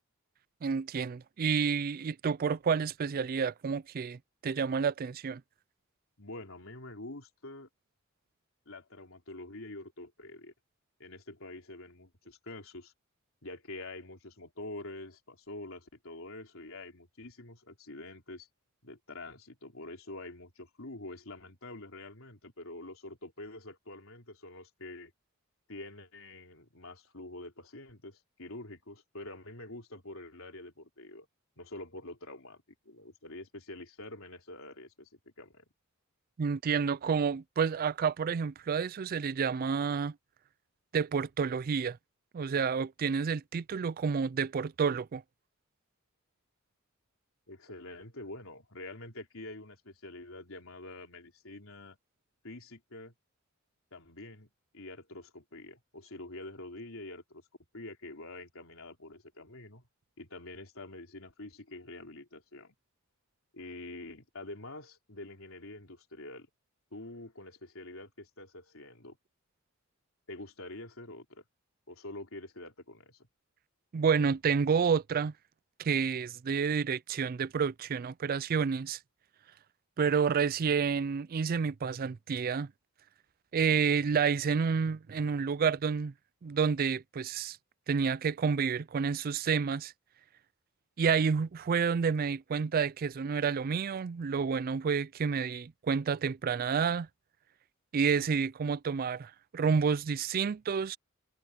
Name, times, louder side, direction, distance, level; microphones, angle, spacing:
voice 1, 0.6-5.4 36.4-40.1 40.9-42.0 42.3-45.2 73.9-75.3 75.8-79.0 80.0-82.7 83.5-86.1 86.4-87.6 87.9-89.9 91.0-97.1 97.9-101.0, right 6 dB, 45° right, 0.4 m, -29 dB
voice 2, 6.2-7.7 8.7-10.5 11.0-12.9 13.4-18.5 18.8-25.1 25.7-31.3 31.6-35.7 47.5-52.0 52.4-53.1 53.9-57.4 57.7-59.8 60.2-62.7 63.5-66.5 66.9-69.2 70.3-71.4 71.9-73.3, left 2 dB, 70° left, 4.3 m, -46 dB
head